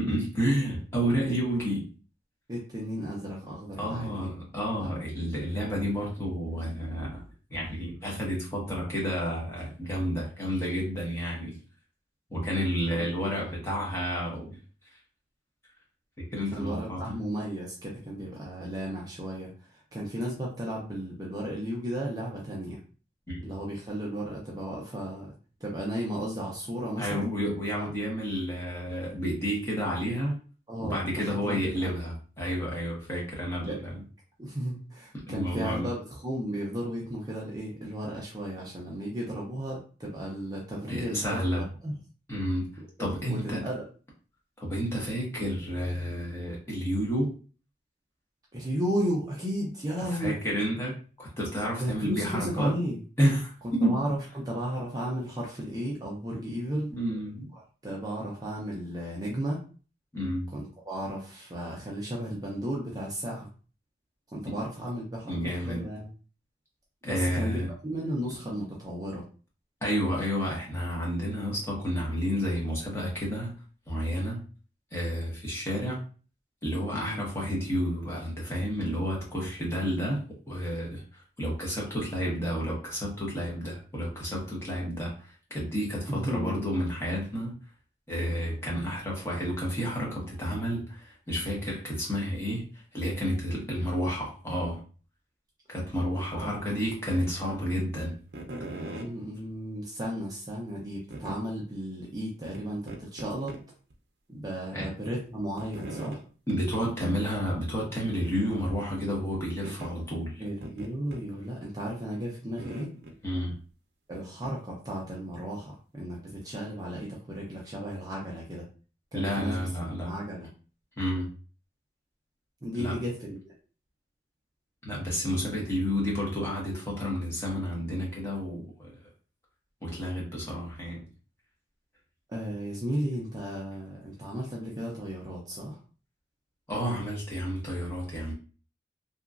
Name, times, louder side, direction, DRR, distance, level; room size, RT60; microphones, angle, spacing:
voice 1, 0.0-1.9 3.8-7.2 7.5-11.6 12.3-14.6 16.2-17.2 23.3-23.4 27.0-30.4 30.8-33.9 35.1-35.9 40.9-41.6 42.3-42.7 43.0-43.7 44.6-47.3 50.2-52.7 53.2-54.0 56.9-57.5 60.1-60.5 64.5-64.6 65.3-65.9 67.0-67.7 69.8-73.5 73.9-74.4 74.9-76.0 76.6-80.2 80.5-87.5 88.1-92.6 92.9-94.8 95.7-98.2 104.7-104.9 106.5-110.4 113.2-113.6 119.1-120.1 121.0-121.3 122.8-122.9 124.8-128.9 129.8-131.0 136.7-138.3, equal, 15° left, -4 dB, 0.9 m, -30 dB
voice 2, 2.5-4.3 4.8-4.9 12.9-13.0 16.5-22.8 23.4-25.3 25.6-27.4 27.7-27.9 30.7-32.0 33.6-33.8 34.4-42.0 42.8-43.9 48.5-50.4 51.7-53.0 53.6-56.9 57.5-59.6 60.5-63.5 64.3-66.1 67.0-69.2 76.9-77.2 86.1-86.7 96.3-96.5 97.4-97.6 99.0-103.6 104.3-106.2 110.4-112.9 114.1-118.7 119.1-119.7 120.0-120.5 122.6-123.5 132.3-135.8, equal, 20° right, -3 dB, 0.5 m, -34 dB
sound 1, 98.3-99.1 100.0-100.1 101.1-101.4 102.5-102.6 102.9-103.6 103.9-104.0 105.6-106.2 106.5-106.8 107.1-107.2 107.5-107.6 108.2-108.6 109.6-109.9 110.6-111.2 112.6-113.2 114.4-114.5, right 2 dB, 70° right, 0.6 m, -40 dB
2.9 x 2.4 x 2.4 m, 0.38 s
head